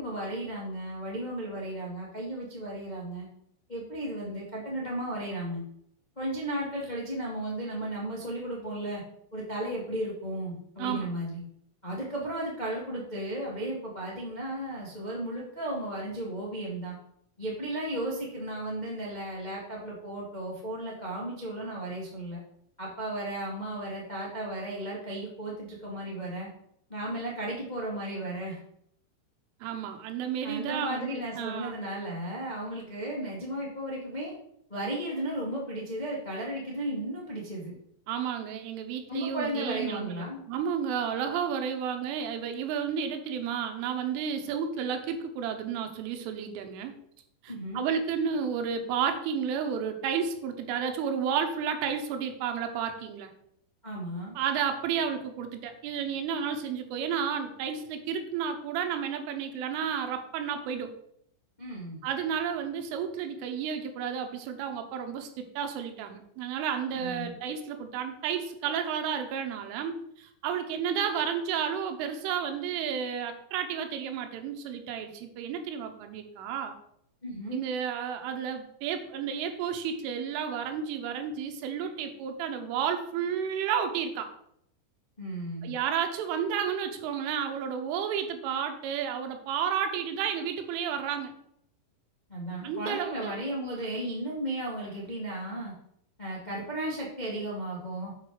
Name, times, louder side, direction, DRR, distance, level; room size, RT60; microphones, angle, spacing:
voice 1, 0.0-3.3 3.7-5.6 6.1-9.0 9.3-11.4 11.8-17.0 17.4-22.4 22.8-26.5 26.9-28.6 30.4-34.3 34.7-37.8 39.1-40.4 47.5-47.8 53.8-54.4 61.6-62.0 66.9-67.3 77.2-77.6 85.2-85.7 92.3-95.7 96.2-98.1, right 1 dB, 50° left, -4 dB, 0.5 m, -35 dB
voice 2, 10.8-11.1 29.6-31.8 38.1-46.9 47.4-53.3 54.4-60.9 62.0-76.8 77.5-84.3 85.6-91.3 92.6-93.3, right 7 dB, 80° right, 6 dB, 3.6 m, -32 dB
8.7 x 5.5 x 6.4 m, 0.71 s
omnidirectional pair, 5.7 m